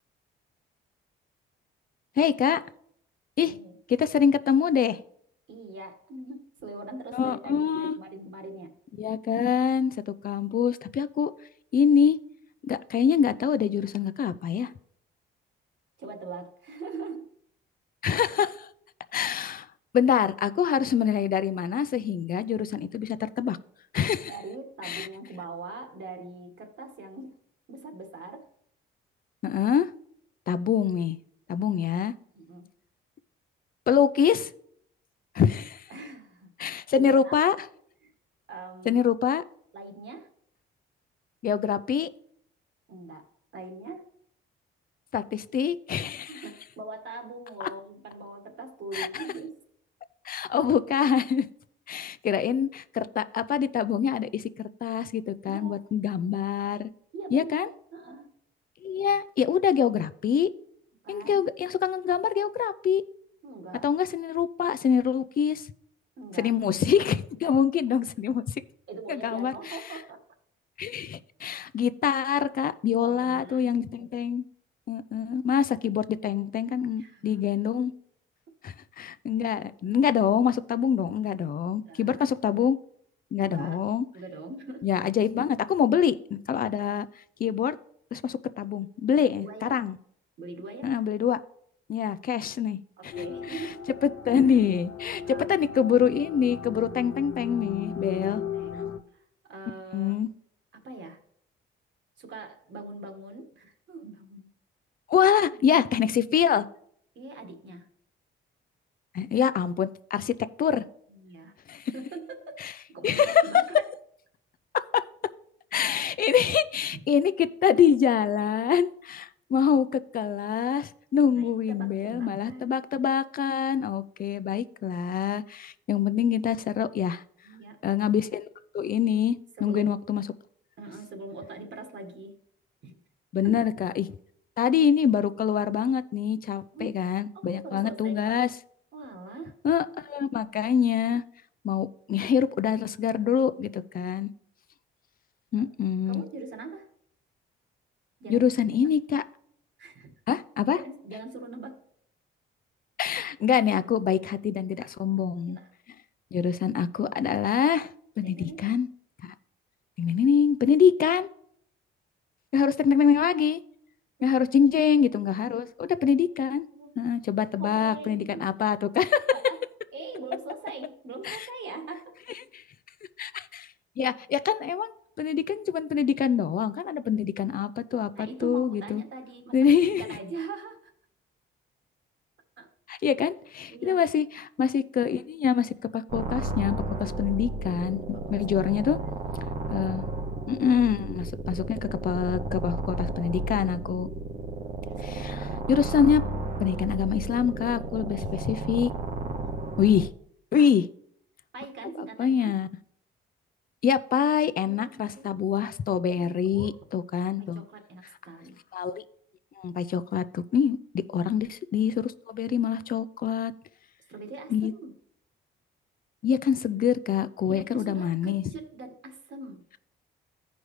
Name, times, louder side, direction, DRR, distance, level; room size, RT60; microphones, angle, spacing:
voice 1, 2.2-2.6 3.4-3.5 4.0-5.0 7.1-8.0 9.0-11.3 11.7-12.2 12.6-14.7 18.0-18.7 19.1-19.7 19.9-23.6 23.9-24.3 24.8-25.1 29.4-29.9 30.5-31.2 31.5-32.1 33.9-34.5 35.3-35.8 36.6-37.6 38.9-39.4 41.4-42.1 45.1-46.3 48.9-49.2 50.3-51.5 51.9-56.9 57.3-57.7 58.8-60.5 61.1-63.0 63.8-65.7 66.4-68.5 69.1-69.5 70.8-74.4 74.9-77.9 78.6-82.8 83.3-84.0 84.8-87.0 87.4-87.8 88.1-90.0 90.8-91.4 91.9-92.8 93.0-93.1 93.5-93.7 94.0-95.2 95.5-98.4 99.9-100.3 105.1-106.7 109.1-110.8 111.7-111.8 112.6-112.7 113.0-113.4 114.7-115.0 115.7-127.2 127.8-128.5 128.7-130.2 133.3-134.1 134.6-138.5 139.6-141.2 141.6-144.3 145.5-146.2 148.3-149.2 150.3-150.8 153.0-155.6 156.3-157.9 158.2-158.9 159.2-159.3 160.0-161.3 162.5-163.6 164.2-166.7 167.0-169.2 171.2-171.5 172.5-172.6 173.2-173.7 174.0-174.9 175.2-179.0 179.5-180.2 182.9-189.0 189.7-190.1 190.5-194.1 195.0-196.2 196.6-198.9 199.8-200.1 200.5-200.8 202.2-202.7 203.8-207.6 208.7-209.0 209.6-210.8 211.1-213.5 214.5-214.7 216.2-218.4, left 8 dB, 45° left, 14 dB, 0.5 m, -25 dB
voice 2, 3.4-3.7 5.5-8.7 16.0-17.3 24.2-27.4 27.7-28.5 32.3-32.7 35.9-36.5 36.9-37.4 38.0-38.1 38.5-39.0 39.7-40.3 42.9-43.3 43.5-44.1 46.3-49.5 55.4-55.8 57.1-58.3 61.0-61.4 63.4-63.9 66.2-66.5 68.9-70.2 73.0-73.8 77.0-77.4 81.7-82.2 83.4-83.8 84.1-84.9 89.2-89.7 90.4-91.0 93.0-93.8 95.3-95.8 98.0-98.9 99.1-100.2 100.7-101.2 102.2-104.5 105.5-105.6 107.2-107.9 111.1-111.5 111.9-113.8 121.3-122.7 127.4-127.8 129.6-129.9 130.8-132.4 132.8-133.0 133.4-133.5 136.7-137.0 137.3-138.5 138.9-139.5 144.0-144.1 146.1-146.9 148.2-148.5 149.8-150.1 150.7-151.8 154.8-154.9 155.5-155.7 158.2-158.8 164.2-164.6 166.7-166.9 167.6-168.5 169.3-169.6 169.9-172.2 178.2-179.6 180.0-180.9 182.6-182.7 183.7-184.0 187.9-188.4 194.8-195.3 198.1-198.3 199.4-199.9 200.6-200.7 201.5-202.5 204.6-205.3 206.4-206.7 207.5-208.6 214.1-214.9 217.5-219.7, right 3 dB, 65° right, 4 dB, 1.7 m, -42 dB
sound 1, 93.1-99.0, left 8 dB, 85° left, 0.7 m, -36 dB
sound 2, 186.1-200.1, right 2 dB, 40° right, 0.8 m, -33 dB
15.0 x 5.1 x 3.2 m, 0.67 s
cardioid pair, 90°, 20 cm